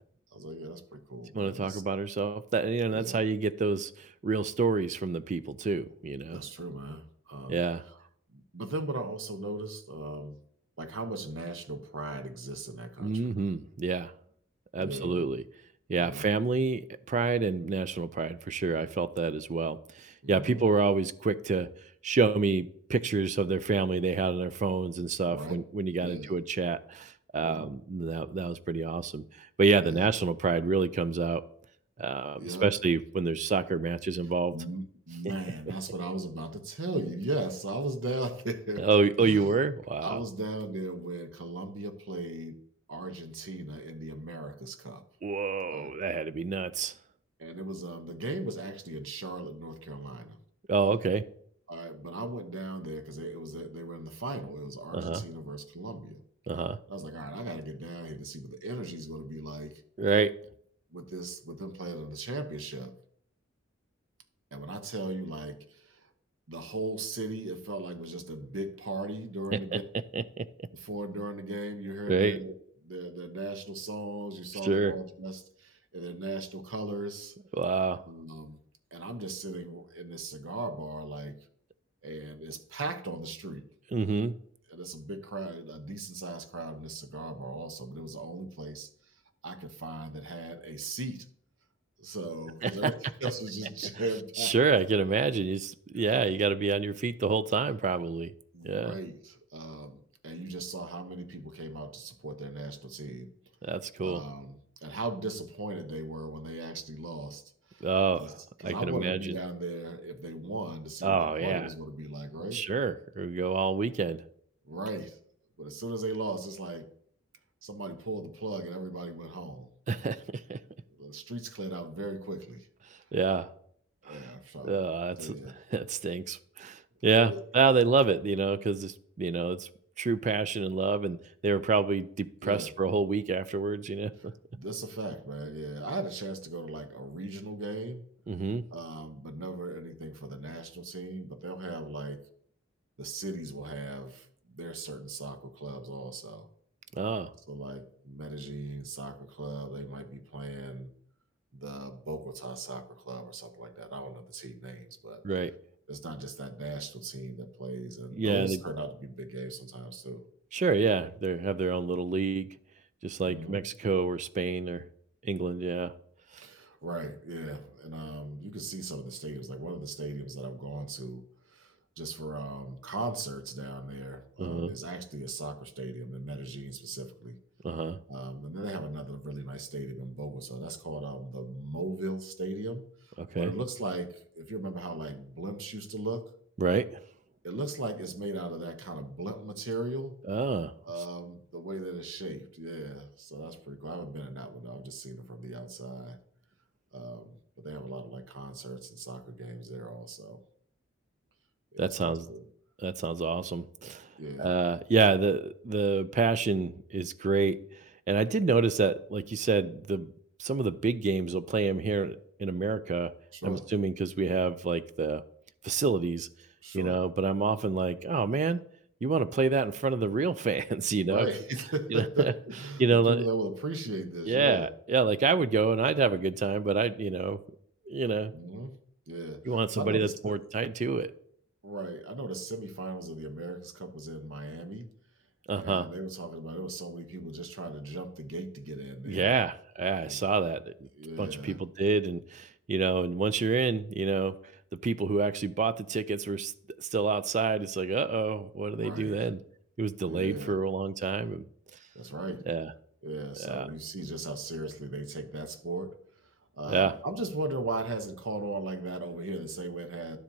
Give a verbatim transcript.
I was like, "Yeah, that's pretty cool." Wanna talk It's about herself? That you know, that's how yeah, you get those real stories from the people too, you know? that's true, man. Um, Yeah. but then what I also noticed, um, like how much national pride exists in that country. Mhm. Yeah. You know, Absolutely. Yeah, uh, family pride and national pride for sure, I felt that as well. Yeah, people mhm, were always quick to show me pictures of their family they had on their phones and stuff right? when when you got Yeah, into a chat. yeah, Um, that that was pretty awesome. But yeah, the yeah, national pride really comes out, um, yeah. especially when there's soccer matches involved. M- Man, that's what I was about to tell you. Yes, I was down there. Oh oh, you were? I Wow. was down there when Colombia played Argentina in the America's Cup, right? Whoa, that had to be nuts. And it was um the game was actually in Charlotte, North Carolina. Oh, okay. All right, but I went down there because it was they were in the final. It was Uh-huh. Argentina versus Colombia. Uh-huh. I was like, all right, I got to get down here to see what the energy is going to be like Right. with this with them playing in the championship. And when I tell you, like the whole city, it felt like it was just a big party during the game. Before and during the game, you heard their Right. their, their national songs. You saw them Sure. all dressed in their national colors. Wow. Um, and I'm just sitting in this cigar bar, like, and it's packed on the street. Mhm. And it's a big crowd, a decent sized crowd in this cigar bar also. But it was the only place I could find that had a seat. So, because everything else was just jam Sure, I packed. can imagine. It's yeah, you gotta be on your feet the whole time probably. Yeah, Right. Um, and you just saw how many people came out to support their national team, that's cool. um, and how disappointed they were when they actually lost. Oh, Because I I can wanted to be imagine. down there if they won to see what the Oh, party yeah. was going to be like, right? Sure, or go all weekend. Right. But as soon as they lost, it's like somebody pulled the plug and everybody went home. The streets cleared out very quickly. Yeah. Yeah. So, Oh, so that's yeah. that stinks. Yeah. But Ah, they love it, you know, because it's you know, it's true passion and love, and they were probably depressed yeah, for a whole week afterwards, you know? that's a fact, man. Yeah. I had a chance to go to like a regional game, Mhm. um, but never anything for the national team. But they'll have like the cities will have their certain soccer clubs also. Oh, So like Medellin Soccer Club, they might be playing the Bogota Soccer Club or something like that. I don't know the team names, but right. it's not just that national team that plays, and Yeah, those they turn out to be big games sometimes too. sure, yeah, they have their own little league, just like Mhm. Mexico or Spain or England, yeah. Right, yeah, and um, you can see some of the stadiums. Like one of the stadiums that I've gone to just for um, concerts down there um, Uh-huh, is actually a soccer stadium in Medellin specifically. uh-huh. Um, and then they have another really nice stadium in Bogota. That's called um, the Mobile Stadium. But it Okay. looks like, if you remember how like blimps used to look, Right? it looks like it's made out of that kind of blimp material. Ah, s Um, the way that it's shaped, yeah. So that's pretty cool. I haven't been in that one though. I've just seen it from the outside. Um, but they have a lot of like concerts and soccer games there also. Yeah, that so that's sounds cool. that sounds awesome. Yeah. Uh, yeah, the the passion is great, and I did notice that, like you said, the some of the big games will play them here in America. I'm Sure. assuming because we have like the facilities, you Sure. know. But I'm often like, oh man, you want to play that in front of the real fans, you know? Right. 'Cause, you know, you know, The people like, that will appreciate this, yeah, yeah, yeah. Like I would go and I'd have a good time, but I, you know, you know, mhm, yeah. you want I somebody know that's more the tied to it. right, I know the semifinals of the America's Cup was in Miami, Uh and huh. they were talking about it was so many people just trying to jump the gate to get in there. Yeah, yeah, I Um, saw that. A bunch of yeah, people did, and, you know, and once you're in, you know, the people who actually bought the tickets were st still outside. It's like, "Uh-oh, what do they do right, then?" It was delayed yeah, for a long time, and that's right. yeah, Yeah, yeah, so you see just how seriously they take that sport. Um, yeah. I'm just wondering why it hasn't caught on like that over here the same way it had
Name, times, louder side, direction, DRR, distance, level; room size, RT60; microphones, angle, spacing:
voice 1, 0.3-1.8 2.9-3.2 6.3-8.0 8.3-10.4 10.8-13.4 14.8-15.3 15.9-16.3 20.2-20.6 25.3-25.6 26.0-26.3 27.4-27.7 29.8-30.1 32.4-32.7 34.5-38.9 39.2-39.6 40.0-42.6 42.9-45.0 45.7-45.9 47.4-50.4 51.7-56.2 56.9-59.8 60.9-62.9 64.5-66.1 66.5-69.8 70.7-72.5 72.8-77.3 78.1-78.6 78.9-81.4 82.0-83.6 84.7-88.9 89.4-91.2 92.0-92.9 93.2-94.5 95.9-96.0 98.5-103.3 103.6-103.8 104.0-107.4 107.7-107.9 108.2-108.3 108.6-112.6 114.6-115.2 115.6-116.9 117.6-119.7 120.9-122.7 124.0-124.8 125.2-125.5 127.3-127.4 127.7-127.9 132.4-132.7 134.2-138.1 138.7-142.2 143.0-146.5 147.5-150.9 151.5-155.2 155.9-160.2 163.3-163.6 166.4-177.4 178.1-186.2 187.4-190.1 190.9-196.2 196.9-200.4 201.7-202.4 204.2-204.5 213.3-213.6 216.6-217.0 220.9-224.7 228.3-228.8 229.1-230.3 231.6-234.9 235.6-239.3 240.0-240.3 240.9-241.6 248.7-249.3 250.1-250.6 251.9-252.5 253.0-255.9 256.2-260.2, right 2 dB, 75° right, 8 dB, 0.9 m, -38 dB
voice 2, 1.3-6.4 7.5-7.8 13.0-14.1 14.7-15.4 15.9-21.7 22.0-31.4 32.0-34.6 38.8-40.2 45.2-46.9 50.7-51.2 54.9-55.2 56.5-56.8 60.0-60.3 69.5-69.8 70.1-70.5 72.1-72.4 74.6-74.9 77.5-78.0 83.9-84.3 92.6-92.9 94.4-98.3 98.6-99.0 103.6-104.2 107.8-108.2 108.6-109.3 111.0-111.7 112.5-114.2 119.9-120.2 120.5-120.6 123.1-123.5 124.1-124.2 124.6-125.3 125.7-129.7 130.0-131.2 131.4-134.1 138.3-138.6 147.0-147.3 155.2-155.5 158.1-158.6 160.5-162.5 163.0-164.8 165.2-165.9 166.3-166.4 174.4-174.7 177.6-178.0 183.2-183.5 186.6-186.9 190.3-190.7 201.8-202.3 202.8-204.1 204.4-207.6 208.1-210.1 210.4-213.1 213.4-215.2 215.6-216.3 216.7-218.6 219.0-221.3 221.9-222.3 222.8-223.2 224.3-227.4 227.9-228.3 229.5-231.1 235.5-235.9 239.1-240.6 241.2-244.3 244.8-246.5 246.8-249.4 249.8-251.5 252.5-252.7 253.5-253.7 256.7-256.9, right 4 dB, 35° right, 15 dB, 0.3 m, -28 dB
11.5 x 7.3 x 2.7 m, 0.62 s
head